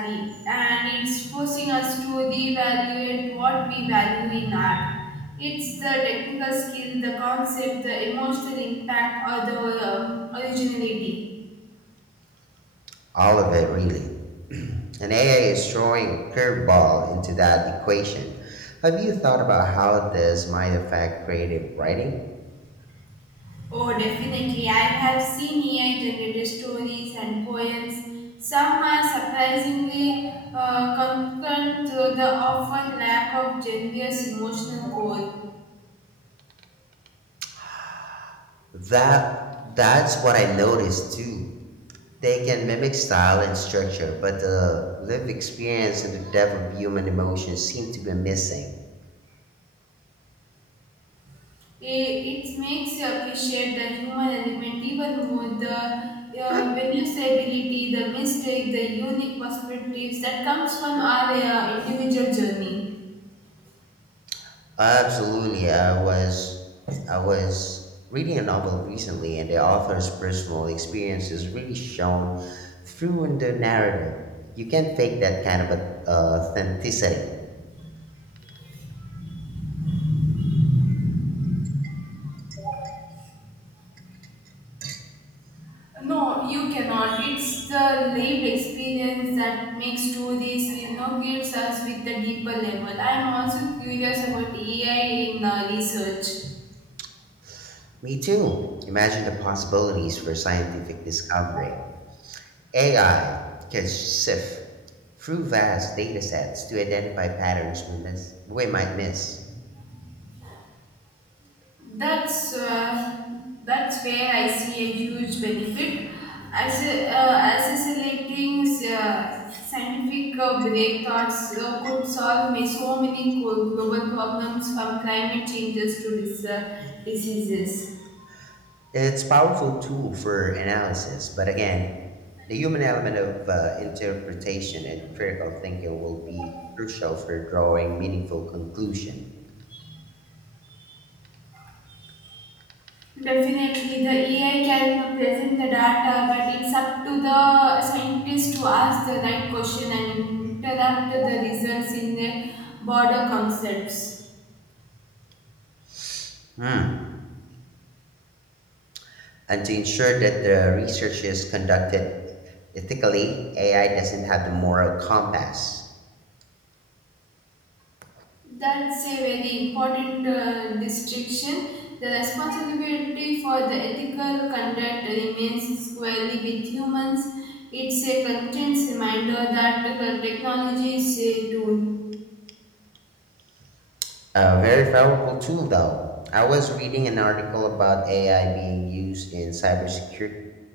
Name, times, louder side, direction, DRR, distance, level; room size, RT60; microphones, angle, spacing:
voice 1, 0.0-11.2 23.5-27.9 28.4-35.2 51.8-62.8 77.7-83.0 85.5-85.6 85.9-96.4 101.5-101.7 109.3-110.0 110.4-110.6 111.8-128.1 128.5-128.6 134.6-134.7 135.0-135.1 136.4-136.7 139.7-140.0 141.5-142.4 143.2-154.1 168.4-181.9, right 1 dB, 15° right, -5 dB, 1.5 m, -25 dB
voice 2, 13.1-14.1 14.5-22.1 37.6-38.4 38.7-39.3 39.6-41.4 42.2-48.8 56.5-56.6 64.4-64.5 64.8-66.5 66.9-67.8 68.1-72.7 73.0-74.2 74.6-75.8 76.0-77.2 84.8-85.0 97.5-98.6 98.9-101.7 102.2-102.4 102.7-103.4 103.7-104.6 105.2-109.4 126.8-126.9 128.3-128.5 128.9-131.9 132.5-136.5 136.8-139.2 155.9-156.9 159.2-162.1 162.9-165.8 184.3-186.0 186.3-190.3, right 2 dB, 55° right, 8 dB, 0.6 m, -23 dB
7.5 x 3.9 x 6.3 m, 1.3 s
head